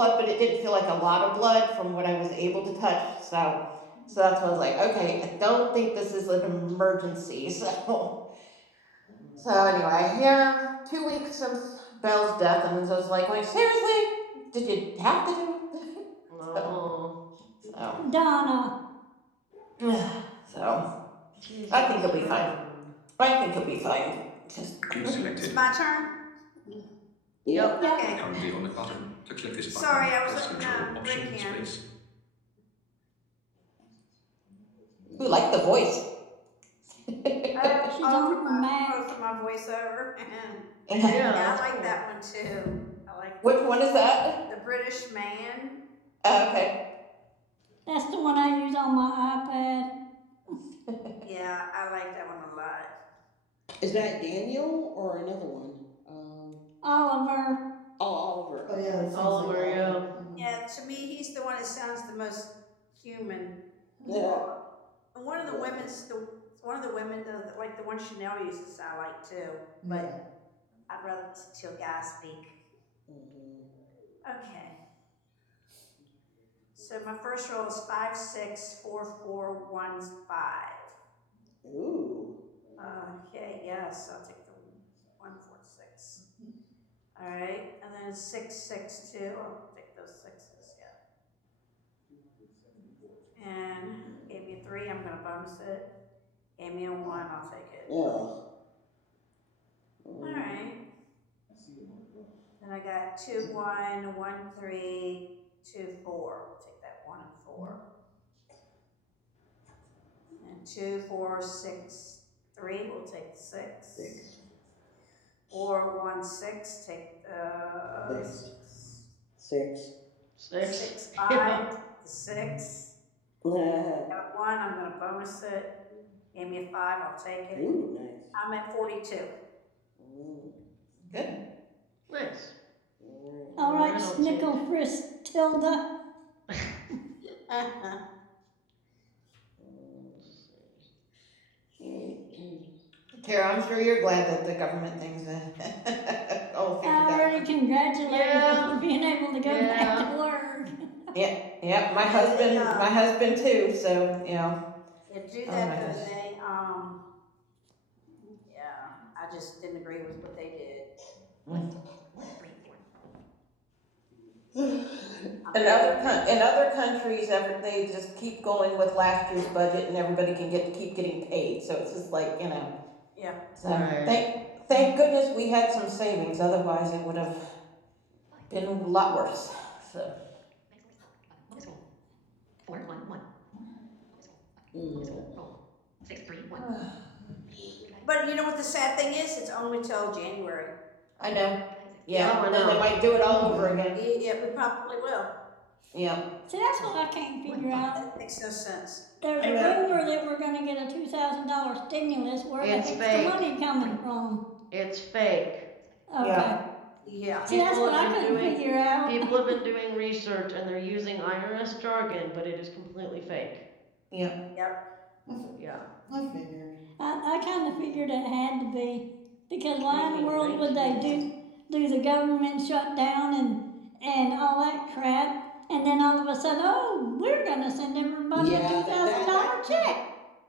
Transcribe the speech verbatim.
but it didn't feel like a lot of blood from what I was able to touch. So, so that's why I was like, okay, I don't think this is an emergency. So, so anyway, yeah, two weeks since Belle's death, and so I was like, like seriously, did you have to do? so, so. Donna. So, I think he'll be fine. I think he'll be fine. Just it's my turn. Yep. Okay. Currently on the button to click this button. Sorry, I was looking at Rick here. Who liked the voice? uh, She's on for my, for my voiceover, and yeah, yeah, I like cool. that one too. I like. Which one is that? The British Man. Oh, okay. That's the one I use on my iPad. Yeah, I like that one a lot. Is that Daniel or another one? Um, Oliver. Oh, Oliver. Oh, yeah. Oliver, like yeah. Yeah, to me, he's the one that sounds the most human. Yeah. And one of the women's, the one of the women, the, like the one Chanel uses, I like too. But yeah. I'd rather listen to a guy speak. Mm-hmm. Okay. So my first roll is five, six, four, four, one, five. Ooh. Okay, yes, I'll take the one, four, six. All right, and then six, six, two. I'll take those sixes, yeah. And gave me a three, I'm gonna bonus it. Gave me a one, I'll take it. Yeah. All right. Then I got two, one, one, three, two, four. We'll take that one and four. And two, four, six, three. We'll take the six. Six. Four, one, six. Take the six. Six. Six. Six, five. The six. Got one. I'm gonna bonus it. Gave me a five. I'll take it. Ooh, nice. I'm at forty-two. Ooh. Good. Nice. All right, Snickle Frisk Tilda. uh-huh. Tara, I'm sure you're glad that the government thing's in. oh, I already congratulate yeah. you for being able to go yeah. back to work. yeah, yeah. My husband, yeah. my husband too. So you know. Yeah, do that oh because they, um, yeah, I just didn't agree with what they did. Mm. In other in other countries, they just keep going with last year's budget, and everybody can get keep getting paid. So it's just like you know. Yeah. So right. thank thank goodness we had some savings. Otherwise, it would have been a lot worse. So. Four one one. Six three one. But you know what the sad thing is? It's only till January. I know. Yeah, and then they might do it all over again. Yeah, we probably will. Yeah. See, that's what I can't figure out. That makes no sense. There's a rumor that we're going to get a two thousand dollars stimulus. Where the heck's the money coming from? It's fake. Okay. Yeah. yeah. See, that's what I couldn't doing, figure out. People have been doing research, and they're using I R S jargon, but it is completely fake. Yeah. Yep. Yeah. I figured. I, I kind of figured it had to be. Because why in the world would they do... do the government shutdown and and all that crap, and then all of a sudden, oh, we're gonna send everybody yeah, a two thousand dollar check.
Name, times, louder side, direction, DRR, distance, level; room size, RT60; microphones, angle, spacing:
voice 1, 0.0-3.6 4.1-5.1 5.4-8.1 9.4-14.1 14.5-15.8 16.5-16.6 17.7-18.0 19.8-20.2 20.5-20.8 21.7-22.5 23.2-24.2 24.5-24.7 25.0-25.1 28.3-28.5 35.2-36.0 40.9-41.1 43.4-44.4 46.2-46.7 131.1-131.3 143.2-146.7 147.1-147.2 151.1-151.3 151.6-154.5 155.5-155.9 161.5-161.6 165.5-172.7 173.6-174.2 174.7-177.5 178.5-180.1 186.6-187.0 191.2-191.5 192.1-193.9 195.9-196.2 199.4-199.7 206.2-206.4 214.1-214.3, right 1 dB, 15° right, 0 dB, 0.8 m, -26 dB
voice 2, 4.5-4.9 9.2-9.6 16.3-17.2 17.8-18.0 21.4-22.9 25.4-25.5 27.5-27.7 41.0-41.9 59.1-60.0 74.4-74.7 120.4-121.6 132.1-132.5 133.5-134.4 136.5-136.8 140.3-140.4 148.0-148.8 149.4-150.1 161.5-161.7 162.1-163.1 173.6-174.1 178.3-178.4 180.8-180.9 181.5-181.8 182.7-183.2 184.2-184.3 184.9-185.5 186.1-186.6 187.8-188.1 191.8-191.9 192.2-192.8 196.3-196.4 196.8-196.9 197.5-197.8 202.6-203.3 203.8-204.0 204.7-205.7 207.5-208.5 209.1-213.6 215.6-215.8 219.9-221.2, right 4 dB, 80° right, 4 dB, 0.6 m, -31 dB
voice 3, 18.0-18.7 27.8-28.0 38.0-39.0 47.9-49.9 50.5-50.6 56.8-57.6 133.6-135.0 135.3-135.8 136.9-137.0 146.8-150.9 196.5-198.0 199.2-204.4 206.1-206.6 207.5-209.1 217.0-219.0 219.5-221.2 221.7-223.6 224.0-225.3 225.7-229.9, right 3 dB, 35° right, 3 dB, 0.5 m, -27 dB
voice 4, 24.9-26.1 27.8-31.8 37.5-40.6 41.4-42.7 43.1-43.3 44.6-45.8 51.3-52.9 60.4-62.4 63.0-63.5 64.3-64.5 65.1-66.3 66.6-69.6 69.9-70.1 70.9-72.4 74.2-74.7 76.8-80.0 80.3-80.8 82.8-84.2 84.5-84.6 85.2-85.6 86.0-86.2 87.2-89.5 90.0-90.1 90.8-90.9 93.4-94.0 94.3-95.8 96.6-97.9 100.2-100.8 102.6-105.2 105.7-106.5 106.8-107.8 110.4-112.2 112.6-113.7 113.9-114.0 115.5-117.0 117.2-118.2 118.7-119.0 120.7-120.9 121.2-121.6 122.0-122.8 124.1-125.6 126.3-127.6 128.3-129.3 137.2-138.0 152.0-152.9 155.1-157.0 158.5-160.8 165.4-166.2 173.2-173.4 188.0-190.7 192.1-192.3 194.0-195.3 198.3-199.0 207.1-207.5 214.6-214.7, left 4 dB, 85° left, 3 dB, 0.6 m, -34 dB
voice 5, 35.0-35.4 44.5-44.7 53.7-55.8 56.1-56.6 58.0-59.1 64.1-64.4 65.4-65.8 73.1-73.7 73.9-74.1 76.8-76.9 81.6-82.3 82.6-83.0 84.7-84.8 92.1-92.2 92.7-93.2 94.0-94.5 97.9-98.4 100.0-100.6 101.6-102.3 103.4-103.5 108.5-108.6 110.3-110.5 114.0-114.5 115.5-115.7 118.1-118.5 119.4-119.9 123.4-124.1 125.9-126.6 127.5-128.2 130.0-130.5 133.0-133.6 139.6-140.3 141.8-142.7 152.0-152.2 154.0-154.1 158.2-158.4 161.0-161.2 161.6-162.4 164.2-165.5 169.4-169.5 174.7-174.9 183.5-183.9 184.7-185.5 186.0-186.1 187.2-188.0 199.4-199.6 202.9-203.0 207.0-207.4 213.3-213.4 221.0-221.1 228.3-229.9, left 3 dB, 40° left, 2 dB, 0.6 m, -35 dB
voice 6, 58.7-60.4 64.0-64.2 69.8-70.2 75.7-75.9 86.4-86.5 97.0-97.3 107.6-107.7 131.1-131.4 193.2-193.8 195.8-196.0 215.3-215.5 216.1-216.8 217.7-218.1, right 2 dB, 55° right, -3 dB, 1.3 m, -36 dB
4.7 x 2.4 x 3.5 m, 1.0 s
cardioid pair, 110°, 18 cm